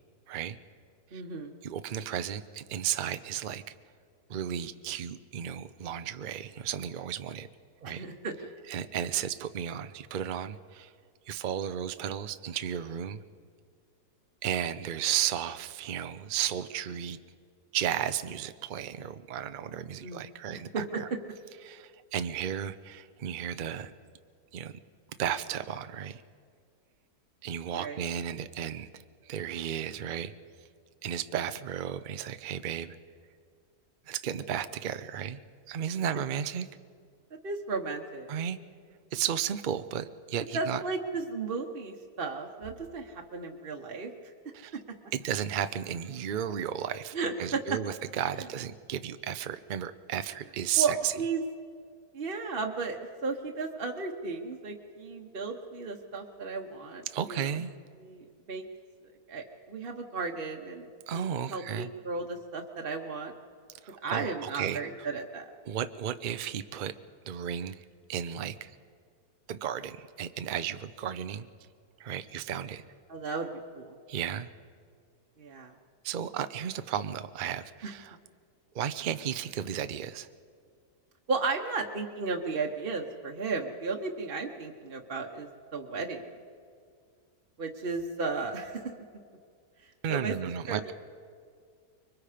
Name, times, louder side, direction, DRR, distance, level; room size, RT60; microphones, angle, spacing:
voice 1, 0.3-0.6 1.1-1.2 1.6-3.6 4.3-7.5 7.8-8.0 8.7-10.9 11.3-13.2 14.4-17.2 17.7-21.1 21.6-23.9 24.5-24.7 25.2-26.2 27.4-28.9 29.3-30.3 31.0-33.0 34.1-35.4 35.7-36.7 38.3-38.6 39.1-40.8 44.5-44.8 45.1-51.1 57.1-57.7 61.1-61.9 63.8-64.8 65.6-66.9 67.2-68.7 69.5-71.5 72.0-72.8 74.1-74.5 76.0-78.2 78.7-80.3 90.0-90.8, right 9 dB, 85° right, 11 dB, 0.4 m, -34 dB
voice 2, 1.1-1.6 7.8-8.3 20.0-20.2 20.5-21.0 27.7-28.0 37.4-38.3 40.5-44.1 47.1-47.8 50.8-51.4 52.1-57.0 57.3-57.6 58.0-58.7 59.3-63.3 64.0-65.5 73.1-73.5 73.7-74.0 75.4-75.7 77.8-77.9 81.3-86.3 87.6-89.0 90.1-90.3 90.7-90.9, right 4 dB, 40° right, 2 dB, 1.1 m, -34 dB
25.0 x 22.5 x 5.0 m, 2.2 s
omnidirectional pair, 1.7 m